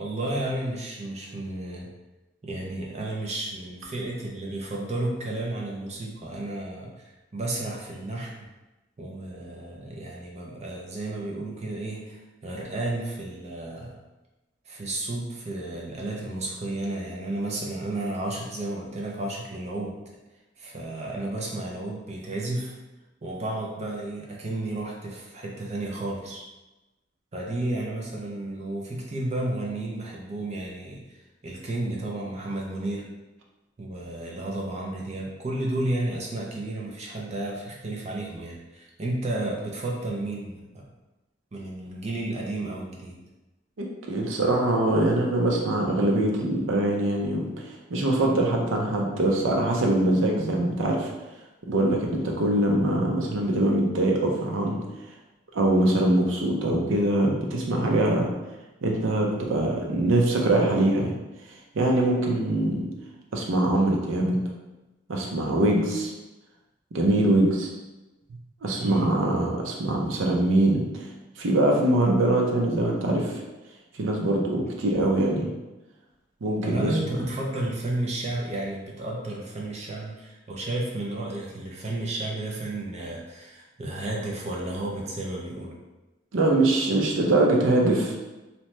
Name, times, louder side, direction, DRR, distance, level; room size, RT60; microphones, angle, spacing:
voice 1, 0.0-1.9 2.4-8.4 9.0-13.9 14.7-19.9 20.6-22.7 23.2-26.4 27.3-31.0 31.4-33.1 33.8-40.8 41.5-43.2 68.8-69.1 76.6-85.7, right 2 dB, 35° right, -2 dB, 0.4 m, -32 dB
voice 2, 43.8-47.5 47.9-51.1 51.6-54.8 55.5-58.3 58.8-61.1 61.7-62.9 63.3-64.4 65.1-66.1 66.9-67.7 68.6-71.0 71.4-73.4 73.9-75.5 76.4-76.9 86.3-88.1, right 1 dB, 85° right, 0 dB, 0.5 m, -23 dB
2.8 x 2.1 x 3.0 m, 1.1 s
head